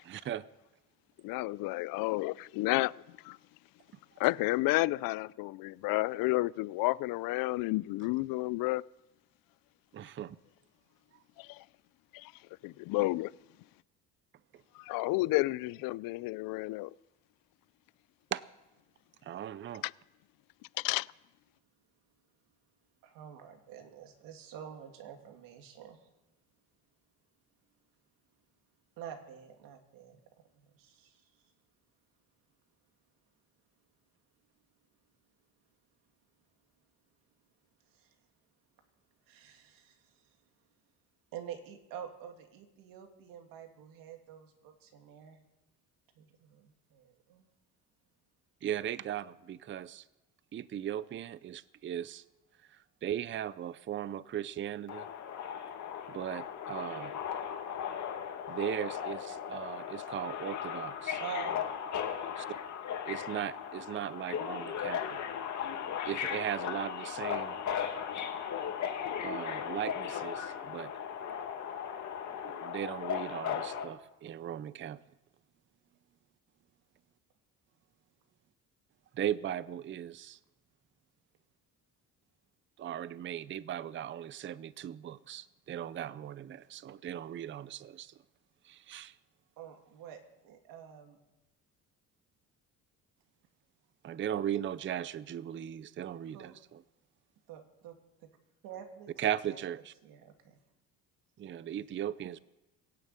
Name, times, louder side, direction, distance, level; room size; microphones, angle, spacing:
voice 1, 0.0-0.5 9.9-10.4 18.3-18.4 19.2-19.8 48.6-50.0 50.5-52.2 52.7-55.1 56.1-57.2 58.5-61.2 62.4-62.5 63.1-65.2 66.1-67.6 69.2-70.9 72.4-75.0 79.1-80.4 82.8-88.1 88.6-89.2 94.0-96.8 99.2-99.9 101.4-102.4, right 10 dB, 35° right, 0.5 m, -38 dB
voice 2, 1.2-2.9 3.2-3.4 4.2-8.8 11.4-11.6 12.1-12.3 12.6-13.3 14.8-16.9 20.8-21.1, left 20 dB, 85° left, 0.5 m, -31 dB
voice 3, 23.0-26.0 29.0-30.2 30.5-31.2 38.0-38.1 39.3-40.1 41.3-45.4 46.2-47.4 61.2-61.6 89.6-91.2 96.3-96.6 97.5-98.0 98.6-99.1 99.5-99.6 100.0-100.6, right 8 dB, 85° right, 2.5 m, -47 dB
Subway metro underground, 54.9-73.8, left 8 dB, 60° left, 2.3 m, -37 dB
21.5 x 7.3 x 8.9 m
cardioid pair, 105°, 33 cm